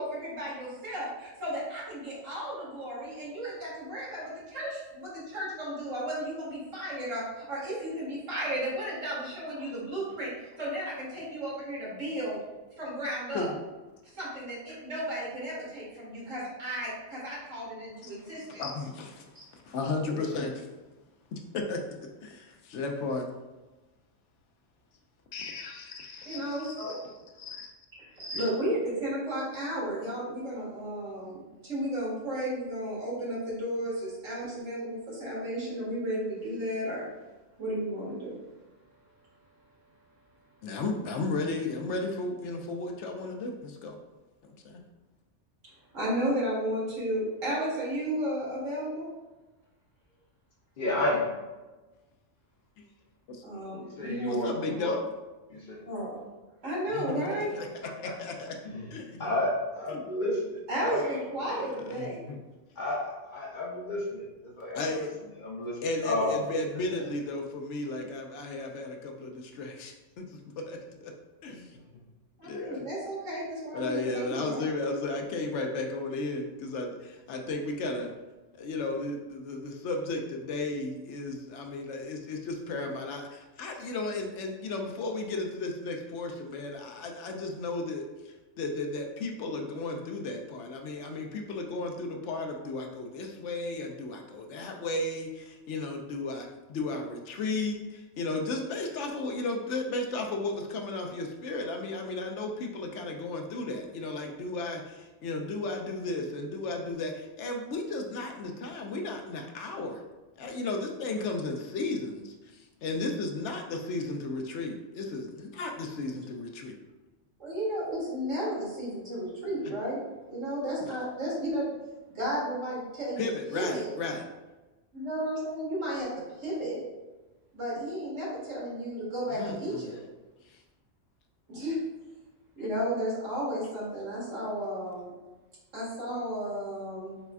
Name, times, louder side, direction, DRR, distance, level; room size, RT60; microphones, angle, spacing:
voice 1, 0.0-10.3 10.6-12.4 12.8-13.5 14.1-18.6 19.4-19.5 26.0-27.0 27.9-37.1 37.6-38.3 45.6-49.1 53.4-54.5 55.9-56.2 56.6-57.6 60.7-62.2 72.4-74.7 117.4-121.7 122.2-123.2 123.5-123.9 124.9-126.1 126.4-126.8 127.5-130.0 131.5-131.8 132.6-135.2 135.7-137.2, right 1 dB, 80° right, -6 dB, 1.9 m, -33 dB
voice 2, 18.5-20.7 21.3-23.3 25.3-27.1 27.4-27.7 40.6-44.0 44.4-44.8 53.3-53.4 54.3-55.1 56.9-57.7 58.0-58.6 58.9-59.3 59.9-60.0 61.4-62.4 64.7-65.1 65.8-71.1 71.4-71.8 72.4-72.9 73.7-78.1 78.5-110.0 110.4-116.8 119.7-119.8 123.2-124.2 129.3-129.9 130.5-130.6, left 2 dB, 75° left, 3 dB, 0.9 m, -34 dB
voice 3, 50.8-51.3 54.0-55.0 55.5-55.8 57.3-57.4 58.6-58.9 59.2-61.0 62.8-64.8 65.4-65.8 66.0-66.3, left 1 dB, 45° left, -3 dB, 0.7 m, -31 dB
4.1 x 4.1 x 2.3 m, 1.2 s
omnidirectional pair, 1.3 m